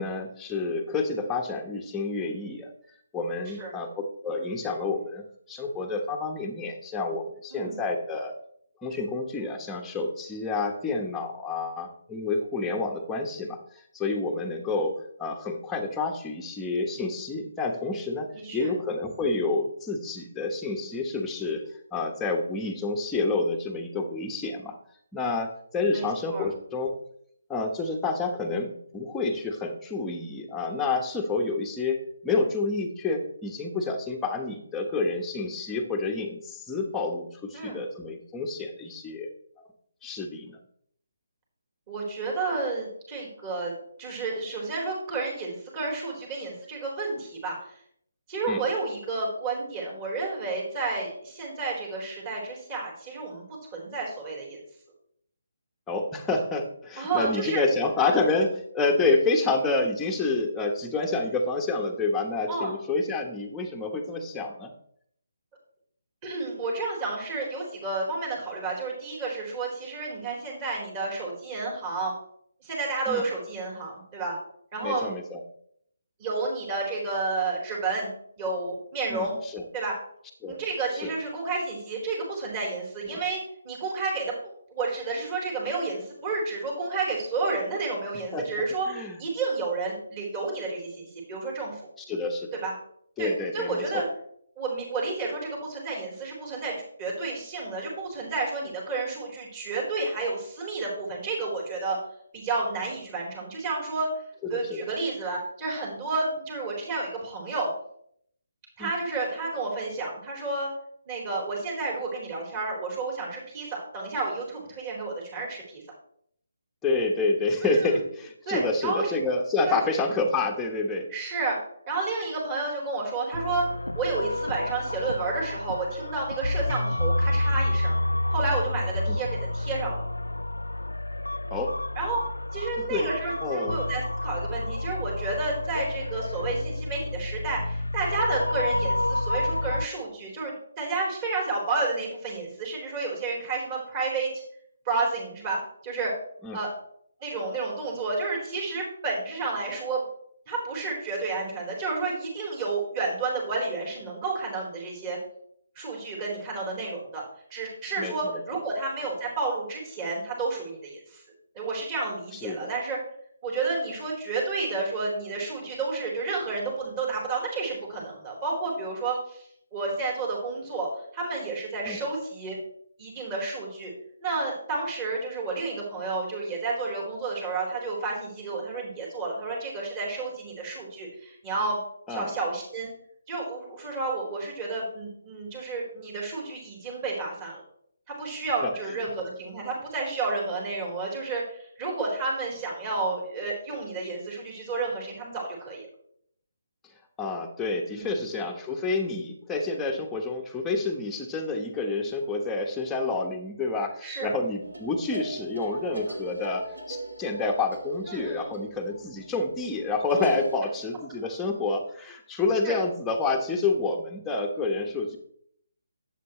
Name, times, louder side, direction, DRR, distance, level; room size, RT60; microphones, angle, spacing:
voice 1, 0.0-2.7 3.1-8.3 8.8-21.6 21.9-24.8 25.1-26.9 27.5-39.3 40.0-40.6 48.5-48.6 55.9-64.7 73.1-73.2 74.8-75.4 79.1-79.6 80.4-80.6 81.0-81.1 83.1-83.2 88.3-88.5 88.9-89.2 92.1-92.5 93.2-94.0 104.5-104.8 108.8-108.9 116.8-121.1 129.1-129.2 131.5-131.8 132.8-133.1 133.4-133.8 146.4-146.6 158.0-158.4 162.4-162.7 171.8-172.0 182.1-182.3 188.6-188.7 197.2-215.2, left 3 dB, 10° left, 1 dB, 1.2 m, -28 dB
voice 2, 18.3-18.7 25.9-26.5 37.5-37.8 41.9-43.7 44.0-47.6 48.3-53.4 53.7-54.6 57.0-57.6 62.5-62.8 66.2-72.1 72.6-74.3 74.7-75.1 76.2-78.1 78.4-79.4 79.7-79.9 80.5-83.4 83.6-91.8 92.6-92.7 93.2-94.0 94.6-102.0 102.3-104.1 104.5-107.7 108.8-110.7 111.1-115.8 117.6-118.0 118.5-119.1 119.6-119.8 121.1-121.6 121.9-123.6 123.9-128.0 128.3-130.0 132.0-132.2 132.5-144.4 144.9-146.1 146.5-146.7 147.2-150.0 150.5-155.2 155.8-157.2 157.5-161.2 161.5-163.0 163.4-169.4 169.7-170.9 171.1-172.6 173.0-173.9 174.2-181.8 182.1-182.9 183.3-187.6 188.1-195.9 197.9-198.2 204.0-204.4 208.1-208.6 212.6-212.8, right 3 dB, 25° right, -2 dB, 4.2 m, -31 dB
sound 1, 123.3-139.9, left 1 dB, 80° left, 0.3 m, -29 dB
sound 2, 204.6-210.6, right 1 dB, 70° right, 2.5 m, -39 dB
12.5 x 7.9 x 3.2 m, 0.66 s
figure-of-eight pair, 145°, 0 cm